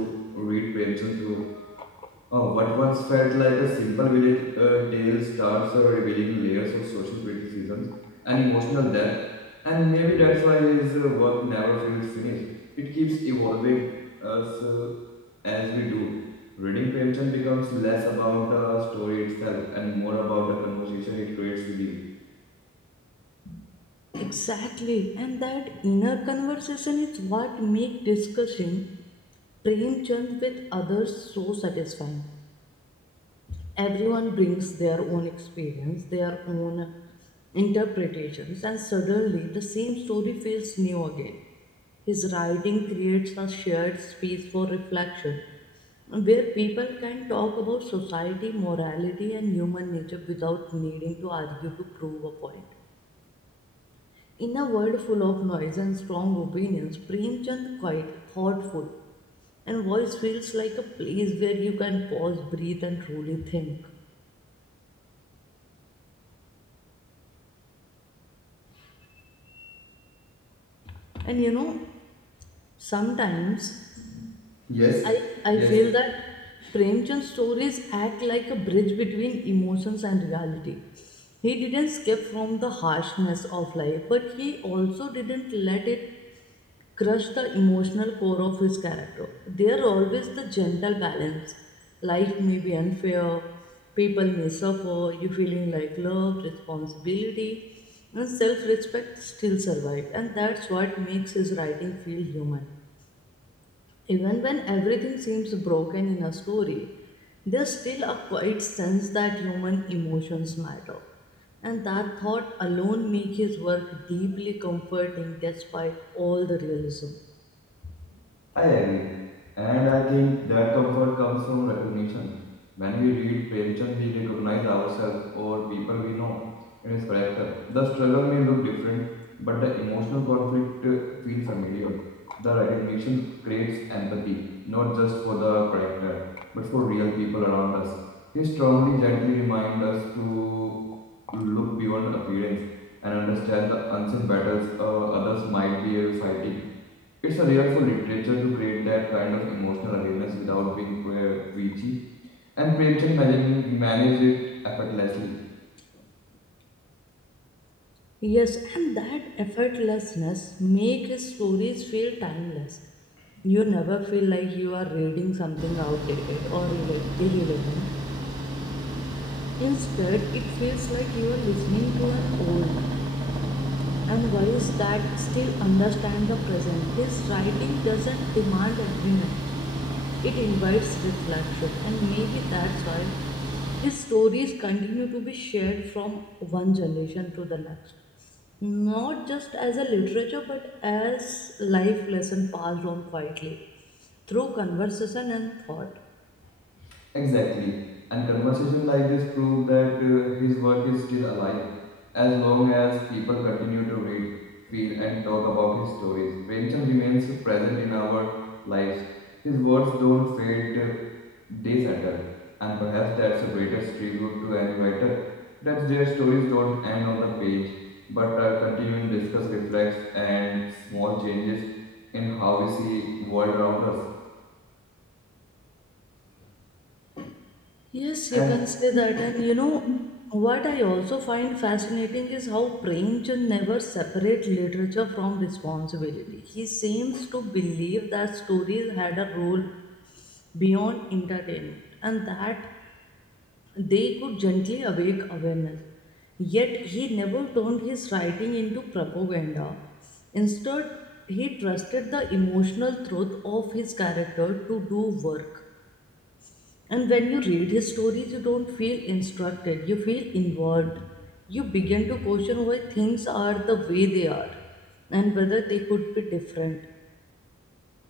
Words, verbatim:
read Premchand through. Uh, what once felt like a simple village uh, tale starts uh, revealing layers of social criticisms and emotional depth, and maybe that's why his uh, work never feels finished. It keeps evolving us uh, as we do. Reading Premchand becomes less about the story itself and more about the conversation it creates within. Exactly, and that inner conversation is what make discussing Premchand with others so satisfying. Everyone brings their own experience, their own interpretations, and suddenly the same story feels new again. His writing creates a shared space for reflection where people can talk about society, morality, and human nature without needing to argue to prove a point. In a world full of noise and strong opinions, Premchand quiet, thoughtful, and voice feels like a place where you can pause, breathe, and truly think. And you know, sometimes Yes, I, I yes, feel that Premchand's stories act like a bridge between emotions and reality. He didn't skip from the harshness of life, but he also didn't let it crush the emotional core of his character. There always the gentle balance. Life may be unfair, people may suffer, you feeling like love, responsibility, and self respect still survive. And that's what makes his writing feel human. Even when everything seems broken in a story, there's still a quiet sense that human emotions matter. And that thought alone makes his work deeply comforting despite all the realism. I agree. And I think that comfort comes from recognition. When we read Premchand, we recognize ourselves or people we know in his character. The struggle may look different, but the emotional conflict uh, feels familiar. The recognition creates empathy, not just for the character, but for real people around us. He strongly, gently reminds us to look beyond appearance and understand the unseen battles uh, others might be uh, fighting. It's a rare for literature to create that kind of emotional awareness without being uh, preachy, and Premchand managed managed it effortlessly. Yes, and that effortlessness make his stories feel timeless. You never feel like you are reading something outdated or irre- irrelevant. Instead, it feels like you are listening to an old and voice that still understand the present. His writing doesn't demand agreement. It invites reflection, and maybe that's why his stories continue to be shared from one generation to the next. Not just as a literature, but as life lesson passed on quietly through conversation and thought. Exactly. And conversations like this prove that uh, his work is still alive. As long as people continue to read, feel, and talk about his stories, Premchand remains present in our lives. His words don't fade, uh, they settle. And perhaps that's the greatest tribute to any writer. That their stories don't end on the page, but uh, continue to discuss, reflects, and small changes in how we see world around us. Yes, you can And say that. And you know, what I also find fascinating is how Premchand never separate literature from responsibility. He seems to believe that stories had a role beyond entertainment and that they could gently awake awareness. Yet he never turned his writing into propaganda. Instead, he trusted the emotional truth of his character to do work. And when you read his stories, you don't feel instructed, you feel involved. You begin to question why things are the way they are and whether they could be different.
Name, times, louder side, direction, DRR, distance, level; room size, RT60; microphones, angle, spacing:
voice 1, 0.0-1.7 2.3-7.9 8.2-9.1 9.6-12.4 12.8-13.8 14.2-14.9 15.4-16.1 16.6-22.0 23.4-23.5 74.0-74.3 74.7-75.0 75.5-75.7 118.5-119.1 119.6-122.3 122.8-126.4 126.8-129.0 129.4-132.0 132.4-136.2 136.5-137.9 138.3-140.7 141.3-142.6 143.0-146.6 147.2-152.0 152.6-154.4 154.6-155.3 197.1-197.8 198.1-201.7 202.1-204.3 204.7-208.3 208.6-209.0 209.4-211.0 211.5-212.2 212.6-215.2 215.6-217.7 218.1-220.6 220.9-221.6 222.1-224.0 228.3-228.6 228.9-229.1 229.8-229.9, left 2 dB, 70° left, -4 dB, 2.9 m, -24 dB
voice 2, 24.1-29.0 29.6-32.4 33.8-36.9 37.5-41.4 42.1-45.4 46.1-52.6 54.4-58.9 59.7-63.8 69.6-69.7 71.1-71.9 72.8-73.8 75.0-76.3 76.6-80.8 81.4-86.1 87.0-91.5 92.0-93.4 94.0-97.6 98.1-102.7 104.1-106.9 107.5-111.0 111.6-117.2 131.5-131.6 132.3-132.4 141.3-141.4 158.2-162.8 163.4-167.9 169.6-172.8 174.1-179.5 180.2-183.1 183.8-187.8 188.6-193.6 194.3-195.9 227.2-227.3 227.9-229.9 230.3-239.8 240.5-242.7 243.8-245.9 246.4-249.8 250.3-251.0 251.3-255.5 256.9-261.1 261.5-264.6 265.1-266.9, left 1 dB, 25° left, 8 dB, 0.6 m, -26 dB
sound 1, 165.6-183.9, right 1 dB, 20° right, 1.3 m, -30 dB
12.5 x 5.4 x 7.7 m, 1.3 s
head